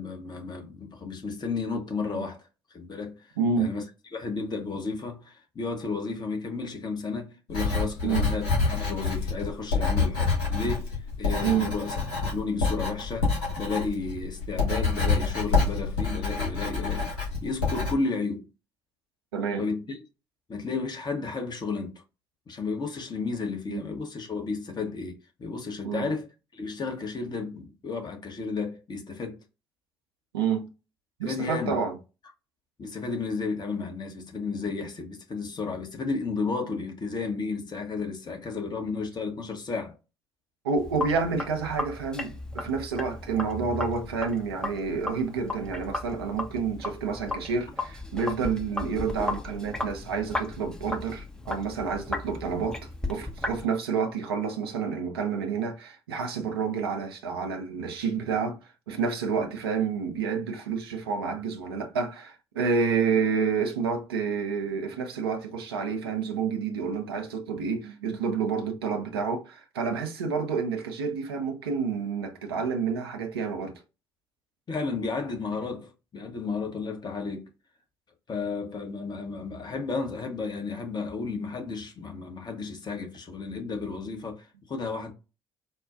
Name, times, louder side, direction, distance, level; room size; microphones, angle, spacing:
voice 1, 0.0-2.4 2.7-3.2 3.6-3.8 4.1-12.0 12.3-17.1 17.4-18.5 19.6-20.0 20.5-22.0 22.5-26.3 26.5-29.4 31.2-31.8 32.8-39.9 74.7-77.5 78.3-85.1, left 4 dB, 35° left, 1.1 m, -33 dB
voice 2, 3.4-3.7 8.0-8.3 11.4-11.7 19.3-19.7 23.7-23.8 25.8-26.2 30.3-30.7 31.2-32.0 40.6-52.8 53.1-58.6 58.9-73.7, right 5 dB, 80° right, 0.5 m, -29 dB
Writing, 7.5-17.9, left 4 dB, 65° left, 1.6 m, -27 dB
Sink (filling or washing), 40.8-53.6, left 2 dB, 5° left, 0.7 m, -35 dB
4.2 x 2.2 x 2.4 m
figure-of-eight pair, 50°, 13 cm